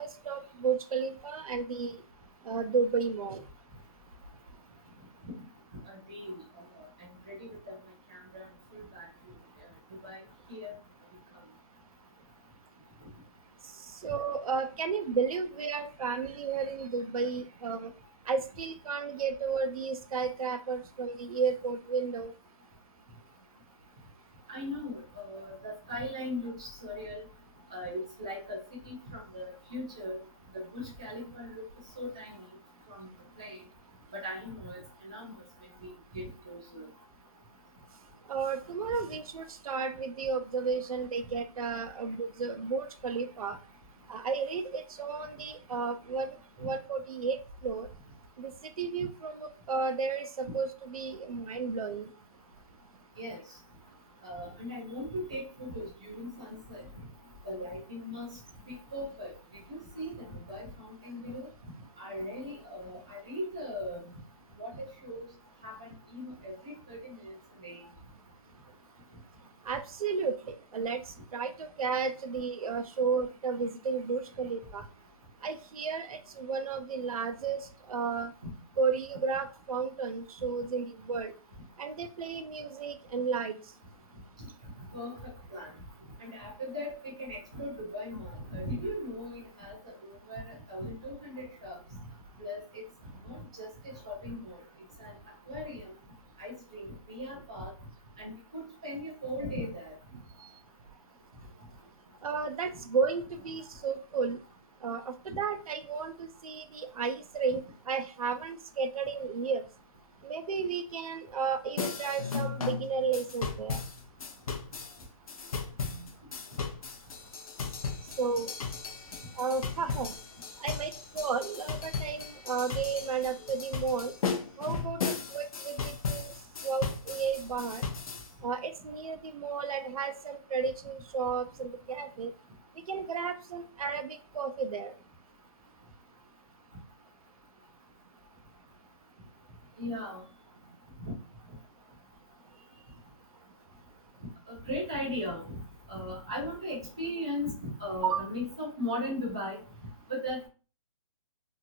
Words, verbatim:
Stop Burj Khalifa and the uh, Dubai Mall. A deal. Uh, I'm ready with uh, my camera and full battery. Uh, Dubai, here we come. So, uh, can you believe we are family here in Dubai? Uh, I still can't get over the skyscrapers from the airport window. I know uh, the skyline looks surreal. Uh, it's like a city from the future. The Burj Khalifa looks so tiny from the plane, but I know it's enormous when we get closer. Uh, tomorrow we should start with the observation deck at uh, uh, Burj Burj Khalifa. Uh, I read it's on the uh, one, 148th floor. The city view from uh, there is supposed to be mind blowing. Yes, uh, and I want to take photos during sunset. The lighting must be perfect. Did you see the Dubai fountain below? I really, uh, I read the water shows happen even every thirty minutes a day. Absolutely. Uh, let's try to catch the uh, show after visiting Burj Khalifa. I hear it's one of the largest uh, choreographed fountain shows in the world, and they play music and lights. Perfect plan. And after that, we can explore Dubai Mall. Uh, did you know it has uh, over one thousand two hundred shops? Plus, it's not just a shopping mall, it's an aquarium, ice cream, V R park, and we could spend a whole day there. Uh, that's going to be so cool. Uh, after that, I want to see the ice rink. I haven't skated in years. Maybe we can uh, even try some beginner lessons there. So, uh, haha, I might fall, uh, but I'm uh, game and after the mall. How about a quick visit to Swap Bar? Uh, it's near the mall and has some traditional shops and the cafe. We can grab some Arabic coffee there. Yeah, a great idea. Uh, I want to experience uh, the mix of modern Dubai with that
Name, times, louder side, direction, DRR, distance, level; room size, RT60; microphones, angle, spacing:
voice 1, 0.0-2.0 2.4-3.4 13.9-17.9 18.3-22.3 38.3-43.6 44.1-47.9 48.4-52.1 69.7-74.8 75.4-78.3 78.8-81.3 81.8-83.6 100.1-100.2 102.2-104.4 104.8-109.6 110.2-113.8 115.9-116.1 118.2-118.5 119.4-120.1 120.6-124.1 124.6-126.3 126.6-127.8 128.4-132.3 132.9-134.9 148.0-148.3, right 5 dB, 80° right, 7 dB, 0.5 m, -33 dB
voice 2, 5.9-6.4 6.8-6.9 7.3-7.8 8.1-8.5 8.7-9.1 10.0-10.2 10.5-10.7 24.5-27.2 27.7-28.6 28.9-30.2 30.5-31.6 32.0-32.4 32.9-33.1 33.4-33.6 34.1-35.3 35.8-36.9 46.6-46.7 53.2-53.4 54.2-56.8 57.4-58.3 58.7-59.3 59.7-61.5 62.0-64.0 64.6-65.3 65.6-65.8 66.1-67.4 67.6-67.8 84.9-85.7 86.2-89.9 90.3-91.8 92.4-92.8 93.3-93.7 94.0-94.6 95.0-95.1 95.5-95.9 96.4-97.7 98.2-99.9 139.8-140.2 141.0-141.1 144.5-145.6 145.9-149.6 150.1-150.5, left 1 dB, 10° right, -5 dB, 0.3 m, -38 dB
sound 1, 111.8-128.3, left 5 dB, 80° left, 0.7 m, -36 dB
2.9 x 2.5 x 2.5 m, 0.37 s
hypercardioid pair, 175°, 18 cm